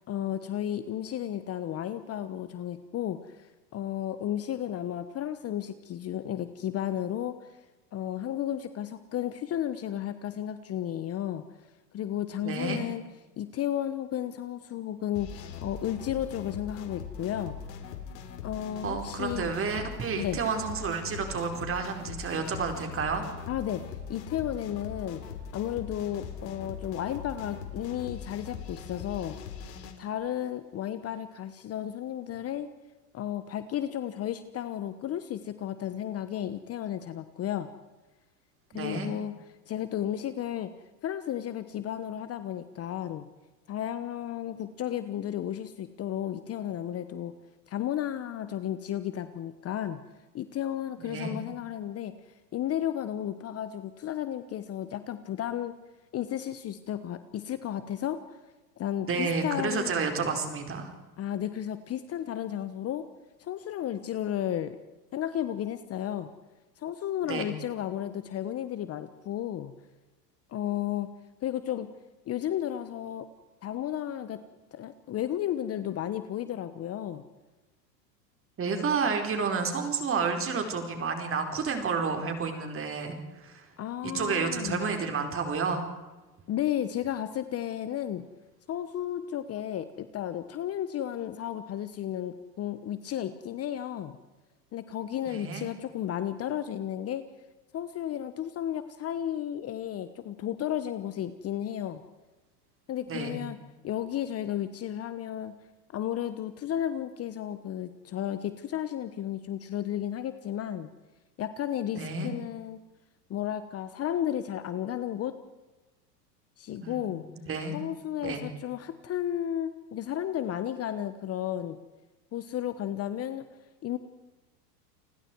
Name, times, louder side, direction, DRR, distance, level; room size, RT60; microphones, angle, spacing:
voice 1, 0.1-3.5 3.7-7.3 7.9-11.4 11.9-13.0 13.4-17.6 18.4-19.5 20.2-20.4 23.5-25.2 25.5-29.4 30.0-32.7 33.1-37.7 38.7-39.4 39.7-40.7 41.0-43.2 43.7-47.3 47.7-50.0 50.3-52.1 52.5-55.7 56.1-58.2 58.8-59.9 61.2-63.1 63.4-64.8 65.1-66.3 66.8-69.7 70.5-71.1 71.4-71.9 72.3-73.3 73.6-74.4 74.7-77.2 83.8-84.9 86.5-88.2 88.7-94.1 94.7-97.2 97.7-102.0 102.9-103.6 103.8-105.6 105.9-110.9 111.4-112.8 113.3-115.3 116.6-117.2 117.7-121.8 122.3-123.4 123.8-124.0, left 11 dB, 30° left, 12 dB, 1.2 m, -33 dB
voice 2, 12.4-12.8 18.8-23.2 38.7-39.1 51.0-51.4 59.1-60.9 67.2-67.4 78.6-83.7 84.0-85.8 95.3-95.7 103.1-103.4 111.9-112.3 116.8-117.8 118.2-118.4, right 5 dB, 25° right, 5 dB, 4.6 m, -30 dB
sound 1, 15.2-29.9, left 6 dB, 75° left, 3.9 m, -41 dB
29.5 x 20.5 x 4.7 m, 1.1 s
hypercardioid pair, 110°, 49 cm